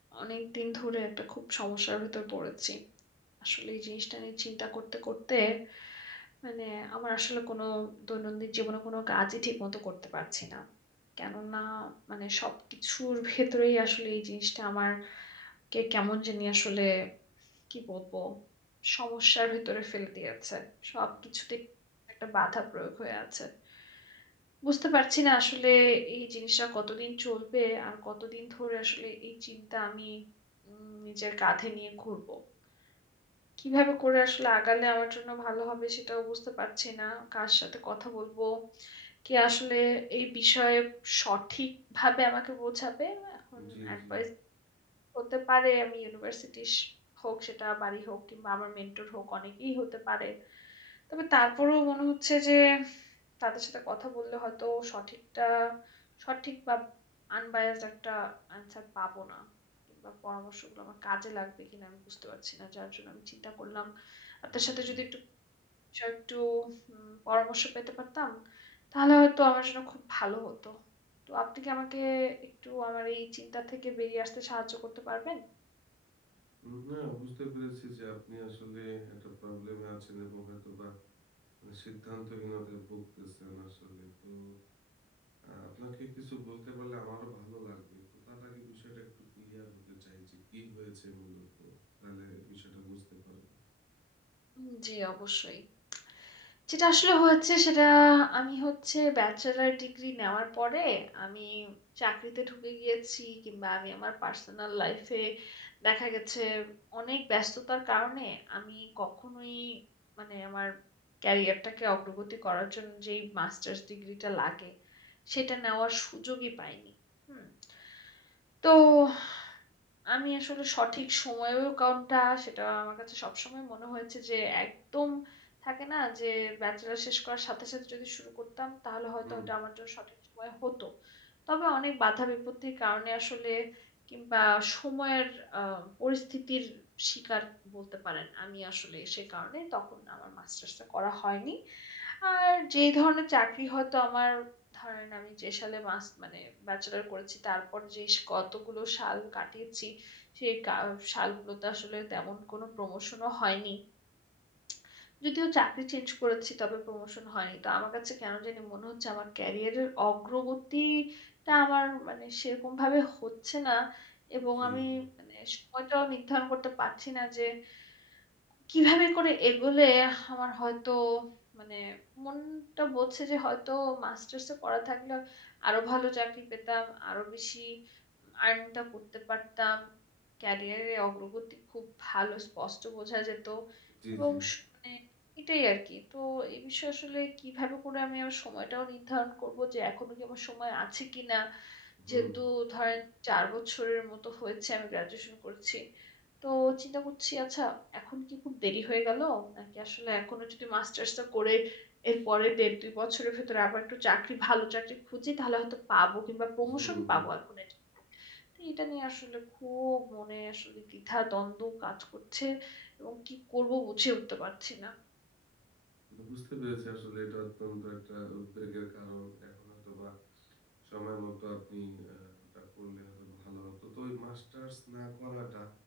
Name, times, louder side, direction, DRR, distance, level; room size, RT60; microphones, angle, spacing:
voice 1, 0.1-1.1 1.5-2.8 3.4-10.7 11.2-12.5 12.8-17.1 17.7-18.4 18.8-21.1 21.3-21.4 22.2-24.2 24.6-30.2 30.7-32.4 33.6-44.3 45.1-46.9 47.2-53.1 53.4-55.7 56.2-56.9 57.3-59.5 60.0-65.1 65.9-70.8 71.3-72.3 72.6-74.8 75.1-75.4 94.6-95.7 96.1-109.8 110.2-110.8 111.2-114.7 115.0-116.9 117.3-118.1 118.6-119.6 120.0-128.3 128.6-130.0 130.4-133.7 134.1-137.5 137.7-144.4 144.7-153.8 154.9-167.9 168.7-171.3 171.5-177.8 178.3-178.8 179.1-179.9 180.4-181.4 181.7-183.6 184.2-184.5 184.8-185.0 185.5-196.1 196.4-207.4 208.2-211.9 212.3-214.9, left 2 dB, 20° left, 7 dB, 0.6 m, -32 dB
voice 2, 43.5-44.2 64.5-65.0 76.6-80.9 81.6-84.6 85.4-89.1 89.4-90.3 90.5-91.7 92.0-93.4 129.2-129.5 164.6-165.0 184.0-184.5 192.1-192.4 206.6-207.2 216.2-220.5 220.8-225.7, right 2 dB, 80° right, -1 dB, 2.5 m, -45 dB
7.6 x 4.7 x 2.9 m, 0.41 s
head